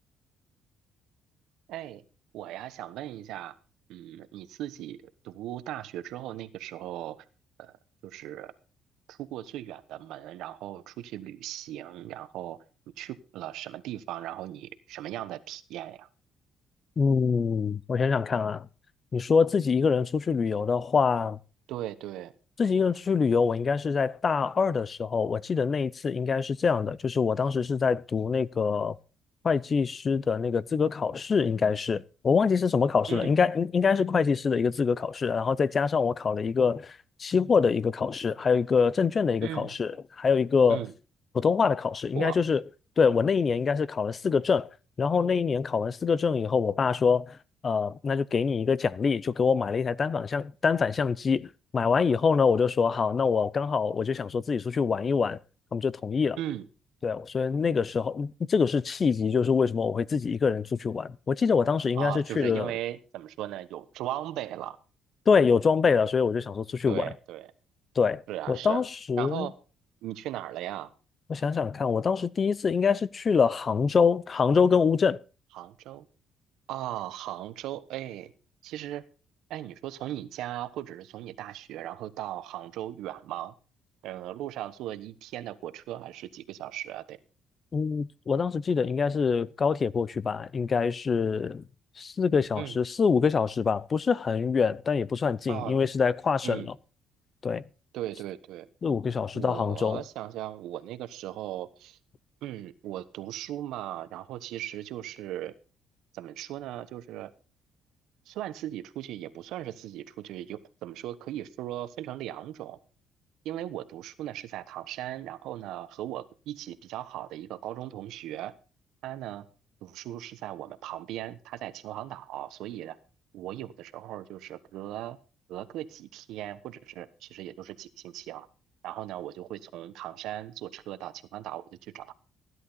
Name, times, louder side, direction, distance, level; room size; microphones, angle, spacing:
voice 1, 1.7-2.0 2.3-3.6 3.9-5.0 5.2-7.2 7.6-7.7 8.0-8.5 9.1-12.6 13.0-16.1 21.7-22.3 33.1-33.4 39.4-39.7 40.7-40.9 42.1-42.4 56.4-56.7 61.9-64.8 66.9-67.5 68.3-68.8 69.2-69.6 70.0-70.9 75.5-76.0 76.7-78.3 78.6-79.0 79.5-83.5 84.0-87.2 92.6-92.8 95.5-95.8 96.4-96.7 97.9-98.7 99.3-102.0 102.4-105.5 106.1-107.3 108.3-112.8 113.4-118.5 119.0-119.5 119.8-123.0 123.3-125.2 125.5-128.5 128.8-132.1, right 13 dB, 85° right, 1.1 m, -38 dB
voice 2, 17.0-18.7 19.1-21.4 22.6-29.0 29.4-40.8 41.3-42.6 43.0-44.7 45.0-47.4 47.6-55.4 55.7-56.4 57.0-62.7 65.3-67.1 68.0-68.2 68.5-69.5 71.3-75.2 87.7-91.6 92.0-96.7 97.4-97.6 98.8-100.0, left 5 dB, 35° left, 0.6 m, -25 dB
15.5 x 11.0 x 4.0 m
cardioid pair, 105°, 0 cm